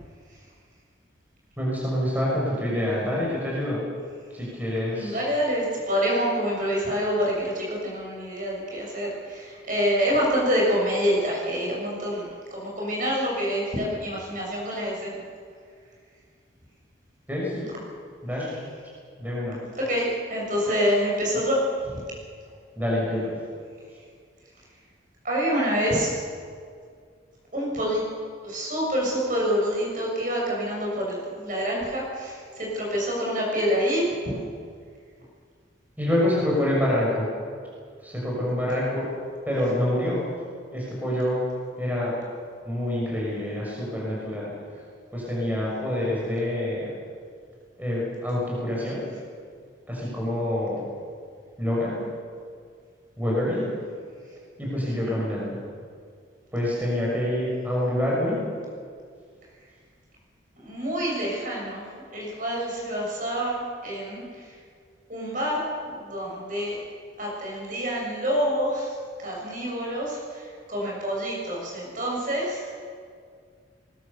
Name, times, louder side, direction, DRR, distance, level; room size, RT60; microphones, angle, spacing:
voice 1, 1.6-3.8 4.3-5.2 17.3-17.7 18.2-18.6 19.2-19.6 22.8-23.3 36.0-37.3 38.0-39.1 39.5-40.2 40.7-41.4 41.8-42.1 42.6-44.5 45.1-46.9 47.8-49.0 49.9-50.8 51.6-52.0 53.2-53.7 54.6-55.6 56.5-58.4, left 1 dB, 10° right, -5 dB, 5.9 m, -26 dB
voice 2, 4.9-15.2 19.8-21.6 21.9-22.0 25.2-26.1 27.5-28.0 28.4-34.0 54.9-55.2 60.6-61.8 62.1-64.6 65.1-66.8 67.2-72.7, equal, 40° right, -3 dB, 7.0 m, -27 dB
22.5 x 20.5 x 6.9 m, 2.1 s
head